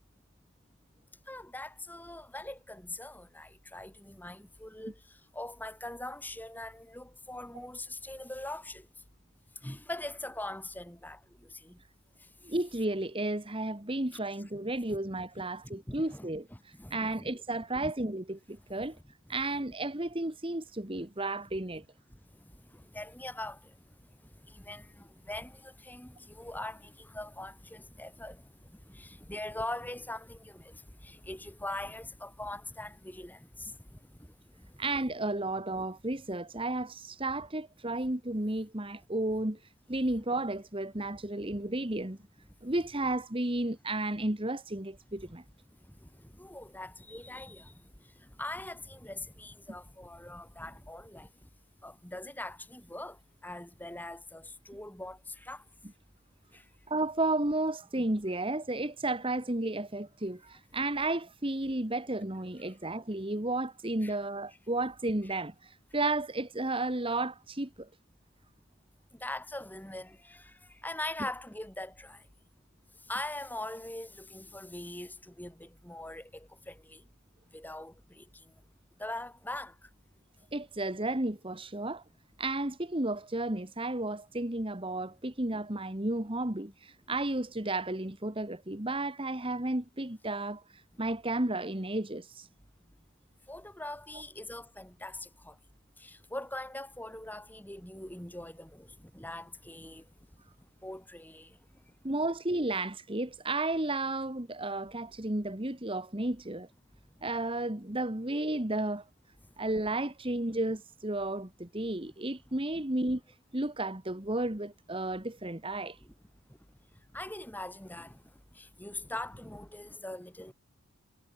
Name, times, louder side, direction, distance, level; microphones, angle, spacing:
voice 1, 1.3-8.9 9.6-11.8 14.9-15.0 15.6-17.4 17.7-17.9 18.9-19.3 22.1-22.2 22.5-23.7 24.4-34.7 41.5-41.6 45.2-45.3 45.9-47.8 48.2-51.3 51.8-55.6 56.5-56.6 64.0-64.2 69.2-72.2 73.1-77.0 77.5-78.4 79.0-79.9 93.5-95.6 96.0-100.0 100.8-101.6 112.5-112.8 116.0-116.1 117.1-118.2 118.5-120.5, left 1 dB, 10° left, 3.0 m, -42 dB
voice 2, 12.4-19.0 19.3-21.8 34.8-39.6 39.9-42.2 42.6-45.4 56.9-67.9 80.5-82.0 82.4-90.6 91.0-92.5 102.0-106.7 107.2-109.0 109.6-113.2 113.5-116.0, right 2 dB, 25° right, 1.6 m, -33 dB
head